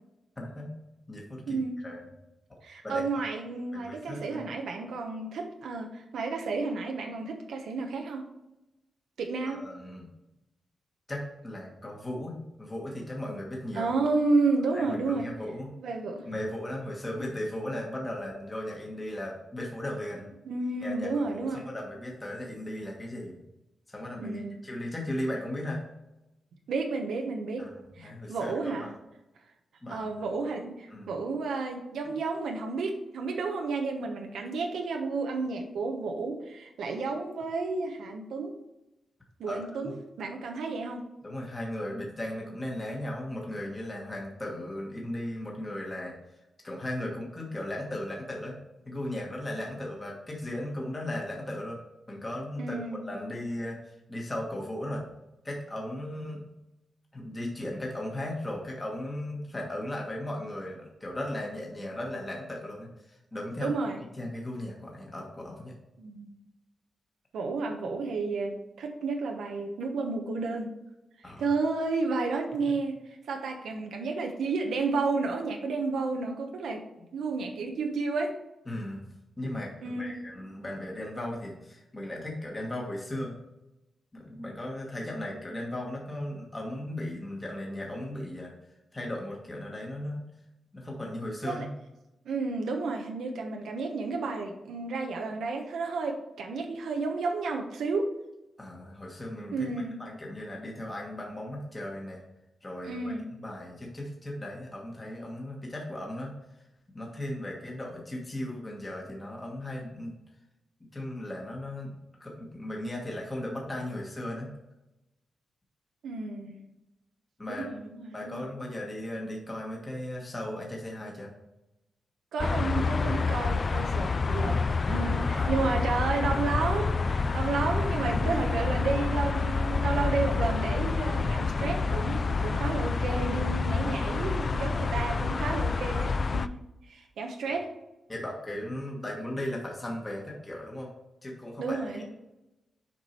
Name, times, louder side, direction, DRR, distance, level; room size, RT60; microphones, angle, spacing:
voice 1, 0.4-0.8 1.1-2.0 2.8-3.0 3.8-4.4 9.4-10.1 11.1-13.9 14.7-15.7 16.3-20.3 20.8-23.4 23.9-25.8 27.6-28.9 29.8-30.1 30.9-31.1 39.5-39.9 41.2-46.1 46.6-48.5 48.8-51.8 52.1-52.8 53.0-55.0 55.4-56.4 57.1-63.7 64.1-65.7 71.2-71.5 77.0-77.1 78.7-79.0 79.4-83.4 84.1-88.5 88.9-90.2 90.7-91.7 98.6-102.2 102.6-106.3 106.9-110.1 110.9-111.9 112.2-114.5 117.4-117.7 118.1-121.3 125.3-125.6 138.1-140.9 141.2-142.0, left 1 dB, 20° left, -1 dB, 1.6 m, -37 dB
voice 2, 1.5-1.8 2.6-8.3 9.2-9.6 13.7-15.3 15.8-16.2 20.5-21.6 24.2-24.5 26.7-27.7 28.0-28.9 29.9-38.5 39.4-41.0 52.6-53.0 63.6-64.0 66.0-66.4 67.3-70.7 71.4-76.8 77.1-78.4 79.8-80.2 91.4-91.7 92.2-98.1 99.5-100.0 102.8-103.3 116.0-116.6 117.5-118.5 122.3-136.5 136.9-137.7 141.6-142.0, right 3 dB, 90° right, 2 dB, 1.0 m, -31 dB
sound 1, 122.4-136.5, left 4 dB, 40° left, 0.4 m, -28 dB
7.2 x 4.7 x 4.5 m, 0.96 s
wide cardioid pair, 115°, 0 cm